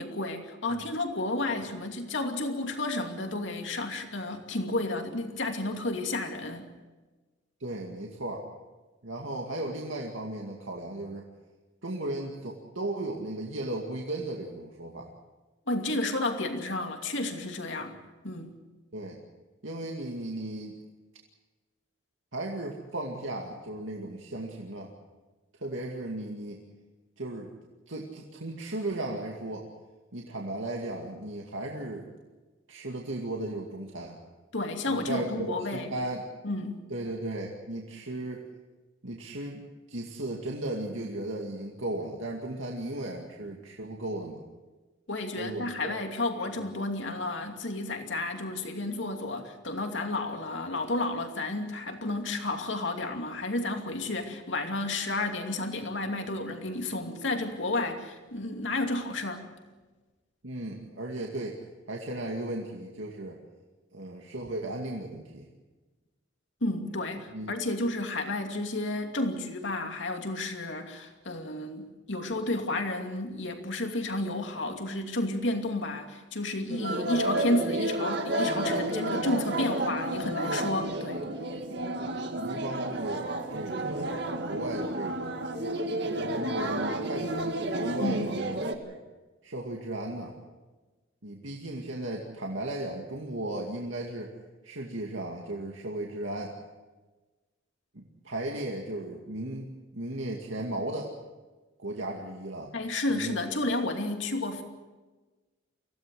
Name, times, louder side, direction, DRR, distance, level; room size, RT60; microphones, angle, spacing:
voice 1, 0.0-6.6 15.7-18.0 18.2-18.5 34.5-35.9 36.4-36.8 45.1-59.5 66.6-81.2 88.0-88.3 102.7-104.6, left 2 dB, 65° left, 4 dB, 2.7 m, -31 dB
voice 2, 7.6-8.5 9.0-11.3 11.8-15.1 17.9-18.0 18.9-19.2 19.6-20.8 22.3-24.9 25.6-26.6 27.2-27.5 27.9-29.7 30.1-32.1 32.7-34.2 34.9-36.2 36.9-38.5 39.0-44.4 45.4-46.0 60.4-61.6 61.9-63.4 63.9-65.5 67.3-67.5 82.3-85.4 86.2-89.0 89.4-90.3 91.2-94.3 94.6-96.6 97.9-101.1 101.8-102.7 103.1-103.6, right 1 dB, 75° right, 0 dB, 2.3 m, -36 dB
sound 1, 76.7-88.7, right 1 dB, 55° right, 2.0 m, -31 dB
24.5 x 16.5 x 7.7 m, 1.2 s
head